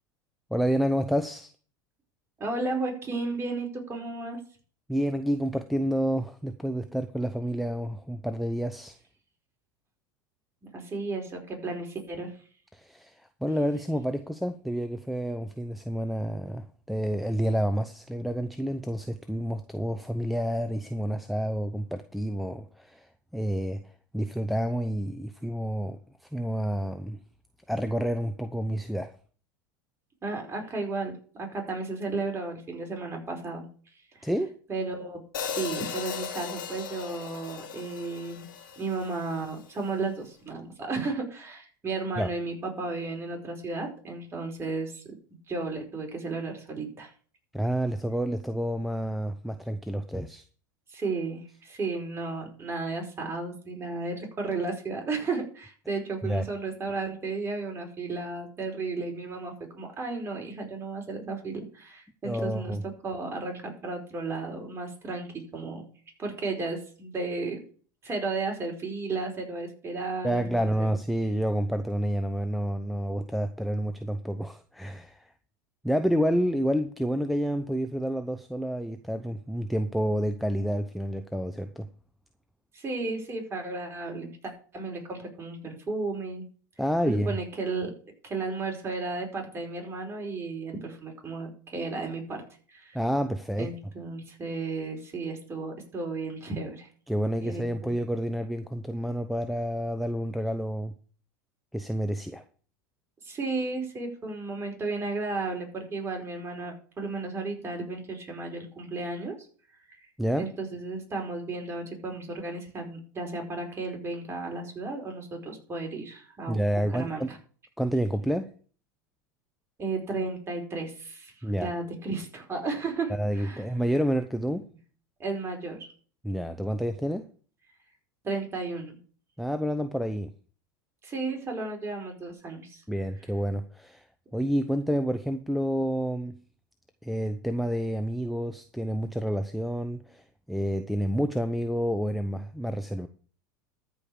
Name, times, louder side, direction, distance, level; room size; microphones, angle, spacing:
voice 1, 0.5-1.5 4.9-9.0 12.7-23.8 24.1-26.0 26.3-27.2 27.7-29.1 34.2-34.5 42.2-42.3 47.5-50.4 56.2-56.4 62.2-62.8 70.2-75.3 75.8-81.9 86.8-87.4 92.9-93.7 97.1-100.9 101.7-102.4 110.2-110.5 116.5-117.3 117.8-118.5 121.4-121.7 123.1-124.6 126.2-127.2 129.4-130.3 132.9-134.0 134.3-136.4 137.0-140.2 140.5-143.1, equal, ahead, 0.8 m, -29 dB
voice 2, 2.4-4.4 10.7-12.3 30.2-33.6 34.2-34.3 34.7-35.2 35.5-38.5 38.8-45.0 45.5-47.1 50.9-62.8 63.0-65.9 66.2-67.6 68.0-70.9 82.7-86.5 87.1-87.9 88.2-92.4 92.7-93.0 93.6-96.9 97.4-97.6 103.2-109.4 109.9-110.1 110.3-117.4 119.8-123.6 125.2-125.9 128.2-129.0 131.0-132.8, right 3 dB, 25° right, 4.8 m, -34 dB
Hi-hat, 35.3-39.5, left 7 dB, 80° left, 2.4 m, -37 dB
13.5 x 5.1 x 7.2 m
hypercardioid pair, 90°, 11 cm